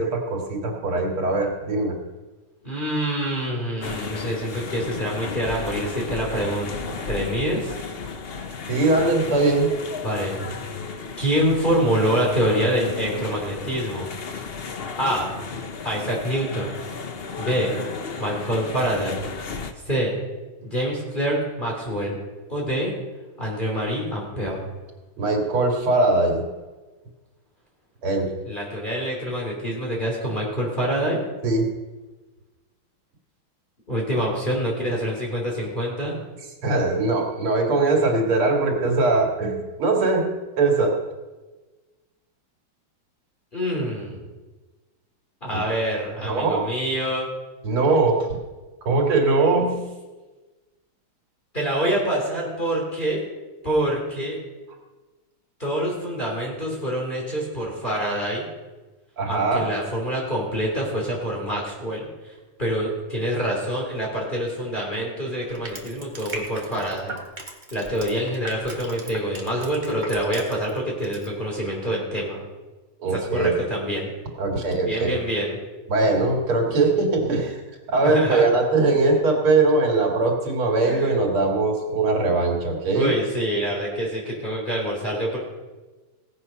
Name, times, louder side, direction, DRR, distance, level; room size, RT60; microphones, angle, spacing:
voice 1, 0.0-2.0 8.7-9.8 25.2-26.5 28.0-28.3 31.4-31.7 36.6-40.3 40.6-41.0 45.6-45.8 46.2-46.6 47.6-48.4 48.8-49.9 59.2-59.7 73.0-73.6 74.4-75.2 75.9-77.6 77.9-83.1, right 3 dB, 90° right, 1 dB, 3.0 m, -21 dB
voice 2, 2.6-7.7 10.0-10.4 11.2-14.1 15.0-15.3 15.8-16.8 17.4-17.7 18.2-19.2 19.8-20.2 20.6-22.2 22.5-22.9 23.4-24.6 28.4-31.2 33.9-36.2 43.5-44.3 45.4-47.3 51.5-53.2 53.6-54.4 55.6-58.5 59.3-67.2 67.7-72.4 73.1-74.1 74.8-75.5 78.0-78.4 80.8-81.1 82.9-85.4, equal, 25° left, -3 dB, 3.0 m, -26 dB
sound 1, 3.8-19.7, left 5 dB, 70° left, 0.5 m, -34 dB
Crushing, 65.5-70.8 71.0-71.3, right 2 dB, 25° right, 1.6 m, -37 dB
17.5 x 7.6 x 5.5 m, 1.2 s
omnidirectional pair, 2.3 m